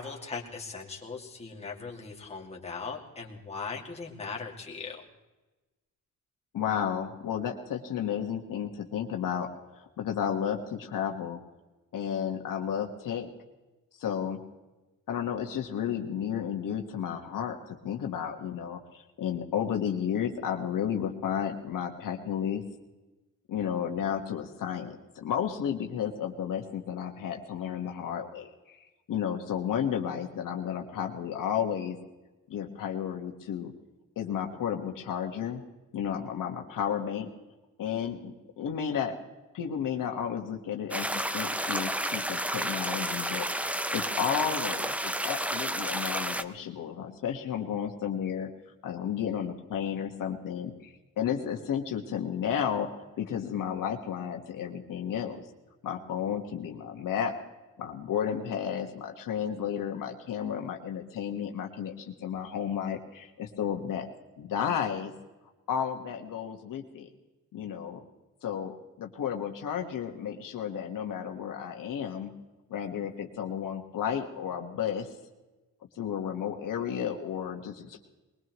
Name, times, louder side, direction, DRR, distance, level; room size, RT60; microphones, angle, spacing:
voice 1, 0.0-5.0, left 4 dB, 20° left, -2 dB, 2.3 m, -39 dB
voice 2, 6.5-11.4 11.9-13.3 14.0-14.4 15.1-22.6 23.5-32.0 32.5-33.7 34.1-35.6 35.9-37.3 37.8-39.2 39.5-41.1 41.3-43.5 43.9-48.5 48.8-55.4 55.8-57.3 57.8-64.1 64.4-65.1 65.7-67.1 67.5-68.0 68.4-72.3 72.7-75.1 75.9-78.1, left 8 dB, 70° left, 3 dB, 1.6 m, -32 dB
sound 1, 40.9-46.4, right 1 dB, 5° right, 0.5 m, -31 dB
21.5 x 21.0 x 3.1 m, 1.1 s
wide cardioid pair, 165°, 33 cm